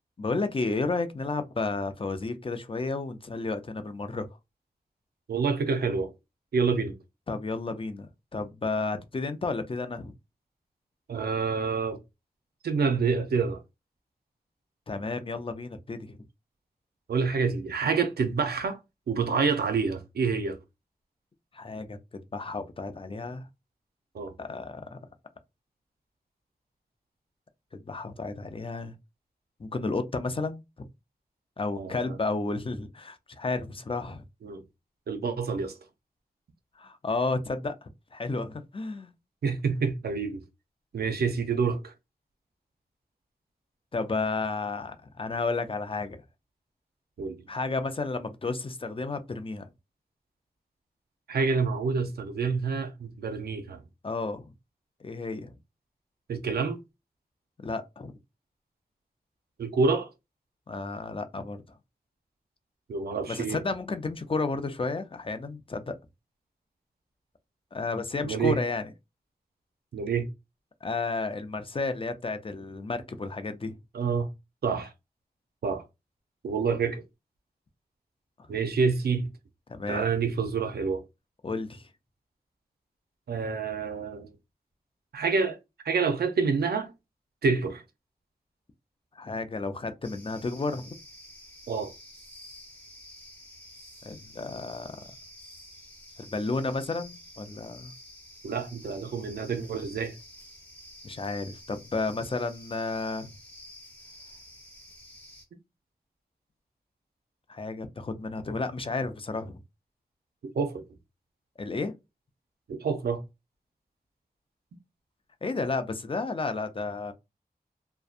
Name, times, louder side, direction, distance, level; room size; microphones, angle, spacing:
voice 1, 0.2-4.3 7.3-10.1 14.9-16.2 21.5-23.4 24.4-25.0 27.9-28.9 29.6-30.6 31.6-34.2 36.8-39.1 43.9-46.2 47.5-49.7 54.0-54.4 55.0-55.5 57.6-58.1 60.7-61.6 63.3-65.9 67.7-68.9 70.8-73.8 79.7-80.1 81.4-81.9 89.2-90.9 94.0-94.9 96.3-97.9 101.0-103.3 107.5-109.6 111.6-111.9 115.4-117.1, left 3 dB, 35° left, 0.4 m, -32 dB
voice 2, 5.3-6.1 6.5-7.0 11.1-12.0 12.6-13.6 17.1-18.8 19.1-20.6 24.1-24.3 31.7-32.0 34.4-34.6 35.1-35.8 39.4-40.4 40.9-41.9 47.2-47.5 51.3-53.8 56.3-56.8 59.6-60.1 62.9-63.6 68.2-68.6 69.9-70.3 73.9-74.3 74.6-74.9 75.6-75.8 76.4-77.0 78.5-79.3 79.9-81.1 83.3-84.4 85.1-85.6 85.8-86.9 87.4-87.8 91.7-91.9 98.4-100.2 110.4-110.9 112.7-113.2, right 5 dB, 85° right, 0.5 m, -27 dB
sound 1, 90.0-105.4, equal, 10° left, 1.0 m, -50 dB
2.6 x 2.1 x 2.4 m
wide cardioid pair, 60°, 16 cm